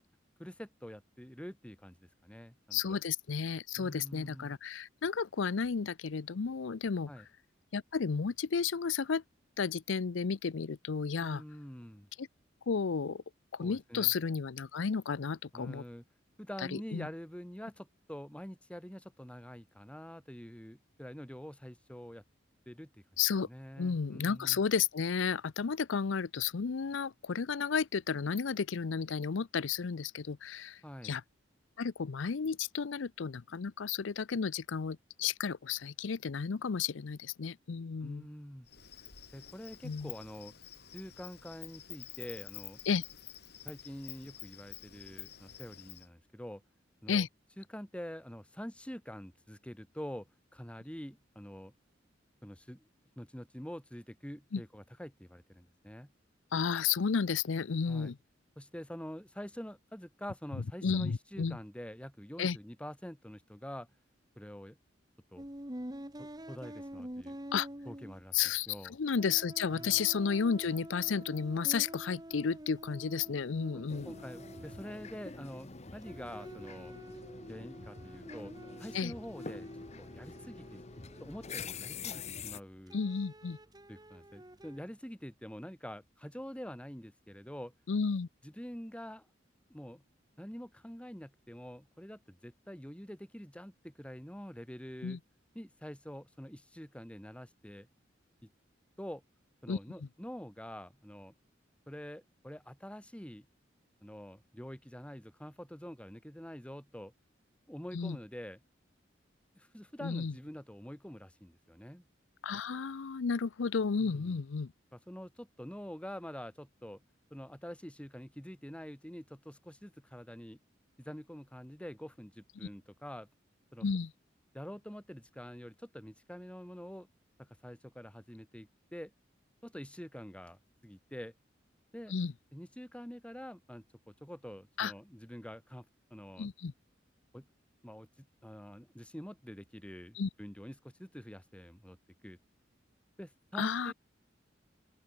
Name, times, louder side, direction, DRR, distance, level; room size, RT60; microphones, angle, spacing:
voice 1, 0.4-3.0 3.8-4.6 7.1-7.3 11.2-12.1 13.6-14.1 15.5-16.0 16.4-22.2 22.7-23.0 23.5-24.6 30.8-31.2 38.0-38.7 39.3-40.5 40.9-42.8 43.6-46.6 47.0-47.3 47.6-51.7 52.4-52.9 53.2-56.1 57.9-58.1 58.6-63.9 64.4-64.8 65.3-65.5 66.2-67.4 67.9-68.4 68.7-68.9 69.7-70.0 73.7-76.9 77.5-78.5 78.8-79.7 80.0-80.8 81.2-83.0 83.9-87.7 88.4-89.3 89.7-90.0 90.4-95.2 95.5-97.9 98.4-98.5 99.0-99.2 99.6-101.3 101.9-103.5 104.0-107.1 107.7-108.6 109.5-112.0 114.0-114.4 114.9-117.0 117.3-120.6 121.0-123.3 123.7-123.9 124.5-127.1 127.4-129.1 129.6-131.3 131.9-132.1 132.5-135.9 136.1-136.5 137.3-137.5 137.8-142.0 142.2-142.4 143.2-143.9, equal, 5° left, 2.2 m, -46 dB
voice 2, 2.7-7.1 7.7-9.2 9.6-11.4 12.2-12.3 12.7-13.2 13.5-15.8 16.6-17.1 23.2-23.5 23.8-31.2 31.8-38.3 39.8-40.1 42.9-43.0 47.1-47.3 54.5-54.6 56.5-58.2 60.8-61.6 62.4-62.6 67.5-67.7 68.3-74.1 78.9-79.1 82.9-83.6 87.9-88.3 95.0-95.2 99.7-99.8 107.9-108.2 110.0-110.3 112.4-114.7 123.8-124.1 132.1-132.3 134.8-134.9 136.4-136.7 140.1-140.3 143.6-143.9, left 6 dB, 85° left, 0.6 m, -32 dB
Insect, 38.7-46.1, left 12 dB, 55° left, 3.3 m, -49 dB
sound 1, 65.4-68.8 69.1-75.6 76.0-82.3 82.9-84.8, right 1 dB, 20° right, 2.6 m, -48 dB
sound 2, 73.9-82.6, left 4 dB, 35° left, 1.0 m, -46 dB
open air
head